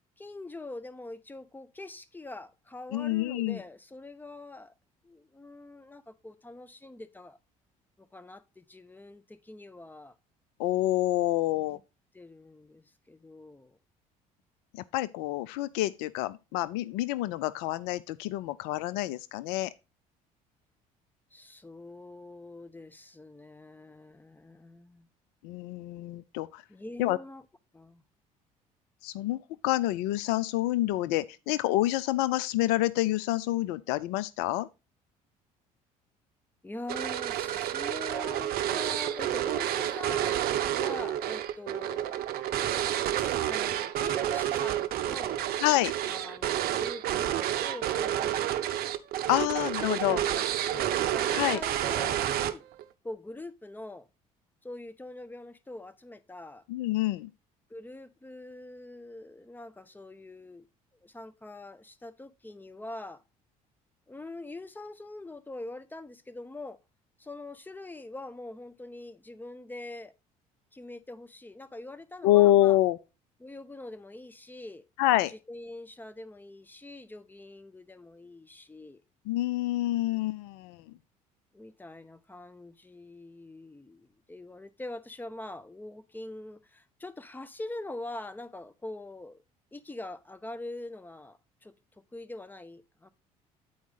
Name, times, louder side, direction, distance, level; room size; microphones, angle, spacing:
voice 1, 0.2-4.7 5.0-7.4 8.0-10.2 11.6-11.8 12.1-13.8 21.3-25.1 26.7-27.4 27.7-28.0 36.6-42.1 43.0-45.5 46.0-48.5 49.4-50.5 50.7-52.6 53.0-54.1 54.6-56.6 57.7-60.6 61.0-63.2 64.1-66.8 67.2-70.2 70.7-72.8 73.4-79.0 81.5-89.4 89.7-91.7 92.1-93.1, left 2 dB, 10° left, 0.8 m, -44 dB
voice 2, 2.9-3.6 10.6-11.8 14.7-19.7 25.4-26.6 27.0-27.2 29.0-34.7 45.6-45.9 49.3-50.2 51.3-51.6 56.7-57.3 72.2-73.0 75.0-75.3 79.3-80.8, left 15 dB, 70° left, 0.4 m, -27 dB
sound 1, 36.9-52.8, right 11 dB, 55° right, 0.6 m, -30 dB
8.6 x 4.6 x 3.9 m
hypercardioid pair, 60°, 18 cm